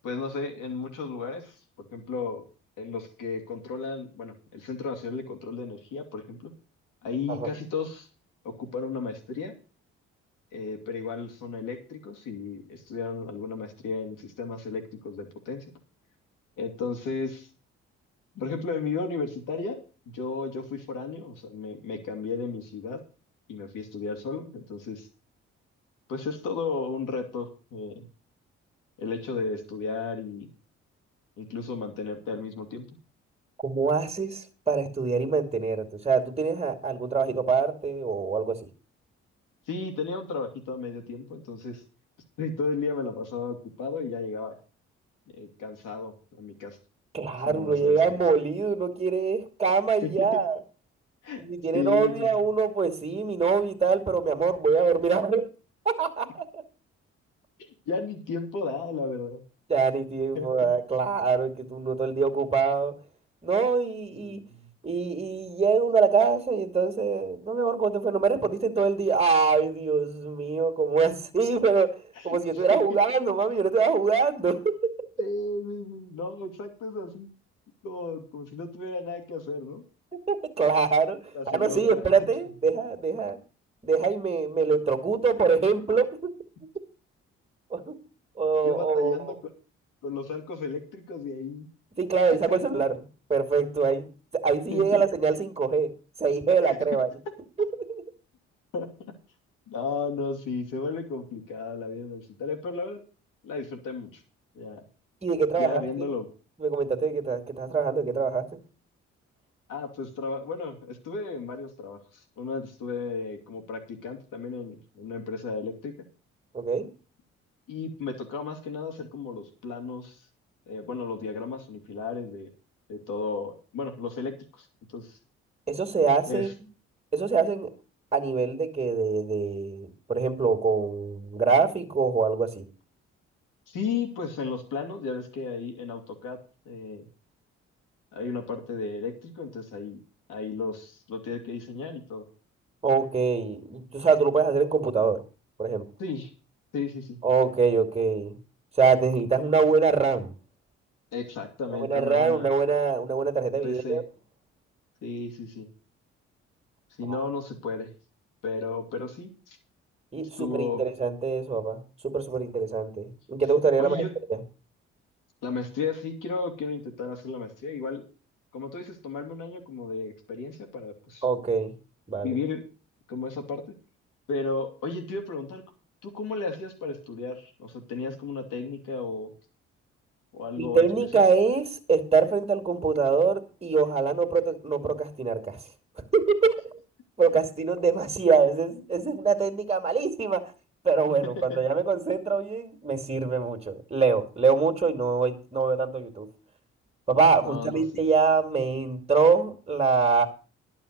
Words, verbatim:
Pues no sé, en muchos lugares, por ejemplo, en los que controlan, bueno, el Centro Nacional de Control de Energía, por ejemplo, ahí Ajá. casi todos ocuparon una maestría, eh, pero igual son eléctricos y estudiaron alguna maestría en sistemas eléctricos de potencia. Entonces, por ejemplo, en mi vida universitaria, yo, yo fui foráneo, o sea, me, me cambié de mi ciudad y me fui a estudiar solo. Entonces, pues es todo un reto, eh, el hecho de estudiar y incluso mantenerte al mismo tiempo. ¿Cómo haces para estudiar y mantenerte? O sea, ¿tú tienes a- algún trabajito aparte o algo así? Sí, tenía un trabajito a medio tiempo, entonces pues, todo el día me la pasaba ocupado y ya llegaba eh, cansado a mi casa. Entonces Claro, no, uno no sabía llega hacer. molido, uno quiere cama y ya. Y si tiene Sí, novia, sí. uno, pues sí, mi novia y tal, pero mi amor, voy a dormir ahora. Ya ni tiempo da, la verdad. Ya ni tiempo, ah, claro, que tú no todo el día ocupado. No, y, y, y, y llega uno a la casa y entonces, no, mi amor, ¿cómo te fue? No me respondiste todo el día. Ay, Dios mío, ¿cómo así? Pero como si yo estuviera jugando, mami, yo no estaba jugando. Sí, sí, sí. No, exacto, es así. Como, como si no tuviera nada que hacer, ¿no? Claro. Ah, no, sí, Haciendo. espérate, deja, deja, deja y me, me electrocuto, por ejemplo. O, Yo batallando o, con, con los arcos eléctricos y ahí. sí, claro, ahí saco el celular. Perfecto, ahí. Ahí sí llega la señal cinco G, seis G la creo ahí. No, no, sí, se vuelve complicada la vida universitaria, pero la verdad la disfruté mucho. Ya, ¿Y de qué ya trabajaste? viéndolo. Me comentaste que, ta- que estabas trabajando, ¿de qué trabajaste? Ah, pues traba- bueno, estuve en varios trabajos. Uno estuve como practicante también en una empresa eléctrica ¿Ok? y me tocaba más que nada hacer como los planos, eh, bueno, los diagramas unifilares de, de todo, bueno, los eléctricos. Entonces, Eso se hace, es, eso se hace a nivel de que, de, de, por ejemplo, con gráficos o algo así. sí, pues en los planos, ya ves que ahí en AutoCAD eh, hay una parte de eléctrico, entonces ahí, ahí los, lo tiene que diseñar y todo. Ok, o sea, tú lo puedes hacer en computador, por ejemplo. Sí, sí, sí, sí. Ok, ok. O sea, necesitas una buena RAM. Una Exactamente, buena una RAM, una buena buena, una buena tarjeta de video. P C. Sí, sí, sí. Si no, no se puede. Pero, pero sí, Y súper estuvo. interesante eso, papá. Súper, súper interesante. ¿En qué te gustaría la Oye, yo, maestría? la maestría sí quiero, quiero intentar hacer la maestría. Igual, como tú dices, tomarme un año como de experiencia para, pues, Ok, vale. vivir como esa parte. Pero, oye, te iba a preguntar, ¿tú cómo le hacías para estudiar? O sea, ¿tenías como una técnica o, o Mi algo en técnica especial? es estar frente al computador y ojalá no, prote- no procrastinar casi. Procrastino demasiado. Esa es, esa es una técnica malísima. Pero bueno, cuando ya me concentro bien, me sirve mucho. Leo, leo mucho y no, voy- no veo tanto YouTube. Papá, No, no, justamente sí. ya me entró la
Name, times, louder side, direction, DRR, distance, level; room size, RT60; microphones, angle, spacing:
voice 1, 0.0-2.5 2.8-6.5 7.0-8.1 8.4-9.6 10.5-15.7 16.6-17.5 18.3-23.0 23.5-25.1 26.1-28.1 29.0-30.5 31.4-32.9 39.7-41.8 42.4-44.6 45.4-46.8 47.4-48.0 50.0-50.4 51.2-51.4 51.7-52.3 57.9-59.4 60.3-60.7 64.1-64.7 72.2-72.4 72.7-72.8 75.2-77.3 77.8-79.8 81.3-82.1 88.6-89.4 90.0-91.7 92.5-92.8 94.7-95.0 96.6-96.8 97.2-97.3 98.7-99.1 99.7-103.0 103.4-104.2 104.5-104.9 105.6-106.3 109.7-116.0 117.7-120.3 120.7-122.5 122.9-125.2 126.3-126.5 133.7-136.4 136.6-137.1 138.1-140.0 140.3-142.3 146.0-146.3 146.7-147.2 151.1-152.5 153.6-154.0 155.0-155.7 157.0-157.9 158.4-159.6 160.4-160.8 163.8-164.1 165.4-168.1 168.5-171.2 172.2-172.6 173.1-173.7 174.3-175.6 176.0-179.3 180.3-180.9 181.1-181.3 191.4-191.6 197.4-197.8, left 4 dB, 70° left, 4 dB, 2.7 m, -34 dB
voice 2, 33.6-38.6 47.1-50.6 51.4-55.5 55.8-56.6 59.7-62.9 63.4-64.4 64.8-71.9 72.2-75.1 80.1-83.4 83.8-86.3 87.7-88.0 88.4-89.3 92.0-93.0 93.3-94.1 94.3-95.9 96.2-97.1 97.6-98.0 105.2-106.1 106.6-108.4 116.5-116.9 125.7-126.5 127.1-127.7 128.1-132.6 142.8-145.2 145.6-145.8 147.2-148.4 148.8-150.3 151.7-154.0 157.1-157.2 160.1-164.0 164.3-164.4 171.2-171.7 172.1-172.4 180.6-185.6 186.1-186.7 187.2-190.4 190.8-196.3 197.1-200.3, right 5 dB, 20° right, 5 dB, 2.4 m, -24 dB
11.5 x 7.3 x 6.6 m, 0.35 s
hypercardioid pair, 50°, 33 cm